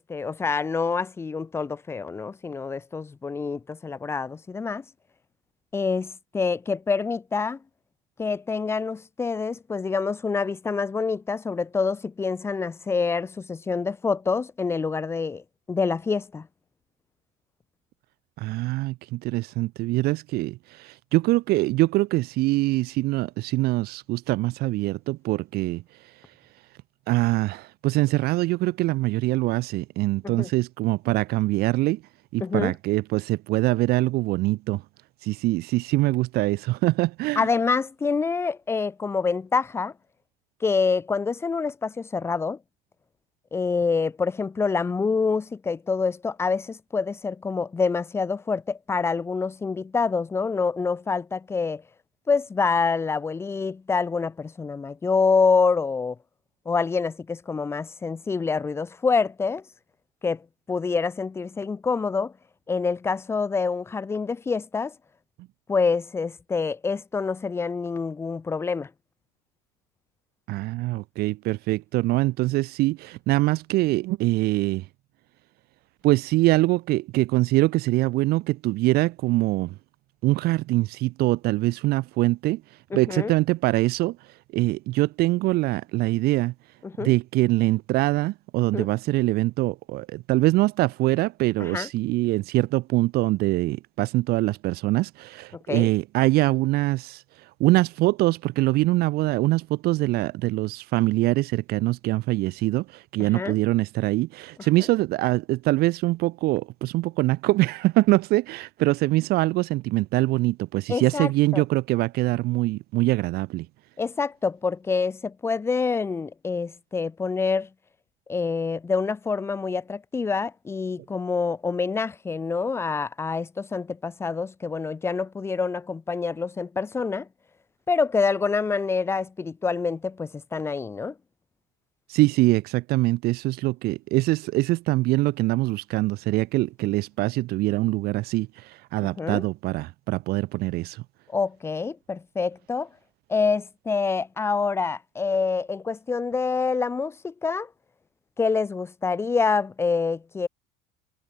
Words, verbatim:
Este, o sea, no así un toldo feo, ¿no? Sino de estos bonitos, elaborados y demás, este, que permita que tengan ustedes, pues digamos, una vista más bonita, sobre todo si piensan hacer su sesión de fotos en el lugar de, de la fiesta. Ah, qué interesante. Vieras que yo creo que yo creo que sí sí no sí nos gusta más abierto porque, ah, pues encerrado yo creo que la mayoría lo hace. Ujú, Entonces, como para cambiarle y ujú. para que, pues, se pueda ver algo bonito. Sí, sí, sí, sí me gusta eso. Además, tiene eh, como ventaja que cuando es en un espacio cerrado, eh, por ejemplo, la música y todo esto a veces puede ser como demasiado fuerte para algunos invitados, ¿no? No, no falta que pues va la abuelita, alguna persona mayor o, o alguien así que es como más sensible a ruidos fuertes, que pudiera sentirse incómodo. En el caso de un jardín de fiestas, pues este, esto no sería ningún problema. Ah, okey, perfecto, ¿no? Entonces sí, nada más que, Ujú, eh, pues sí, algo que que considero que sería bueno que tuviera como un jardincito o tal vez una fuente, pe ujú, exactamente para eso, eh, yo tengo la la idea ujú, de que en la entrada o donde ujú. va a ser el evento, o, eh, tal vez no hasta afuera, pero Ajá, sí en cierto punto donde pasen todas las personas, okey. eh, haya unas unas fotos, porque lo vi en una boda, unas fotos de la de los familiares cercanos que han fallecido, que ya no Ajá, pudieron estar ahí. Se me hizo, d ah, tal vez un poco, pues, un poco naco, pero no sé, pero se me hizo algo sentimental bonito, pues, si se hace bien, yo exacto, creo que va a quedar muy muy agradable. exacto, porque se pueden, este, poner, eh, de una forma muy atractiva y como homenaje, ¿no? A a estos antepasados que, bueno, ya no pudieron acompañarlos en persona, pero que de alguna manera espiritualmente, pues, están ahí, ¿no? Sí, sí, exactamente, eso es lo que ese es ese es también lo que andamos buscando, sería que el que el espacio tuviera un lugar así Ujú. adaptado para para poder poner eso. Okey, perfecto. Este, ahora, eh, en cuestión de la música, ¿qué les gustaría? Eh,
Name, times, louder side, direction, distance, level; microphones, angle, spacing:
voice 1, 0.0-4.8 5.7-7.6 8.2-15.4 15.7-16.5 30.2-30.5 32.4-32.7 37.4-39.9 40.6-42.6 43.5-51.8 52.3-56.2 56.7-59.6 60.2-60.4 60.7-62.3 62.7-64.9 65.7-68.9 82.9-83.3 86.8-87.1 88.7-88.9 91.6-91.9 95.7-95.9 103.2-103.5 110.9-111.6 114.0-117.7 118.3-127.3 127.9-131.1 139.0-139.4 141.3-142.9 143.3-147.7 148.4-150.5, left 4 dB, 10° left, 0.7 m, -26 dB
voice 2, 18.4-26.3 27.1-32.0 32.3-34.8 35.2-37.5 70.5-74.9 76.0-79.8 80.2-86.5 87.0-113.7 132.1-141.0, right 19 dB, 50° right, 1.9 m, -24 dB
cardioid pair, 155°, 20 cm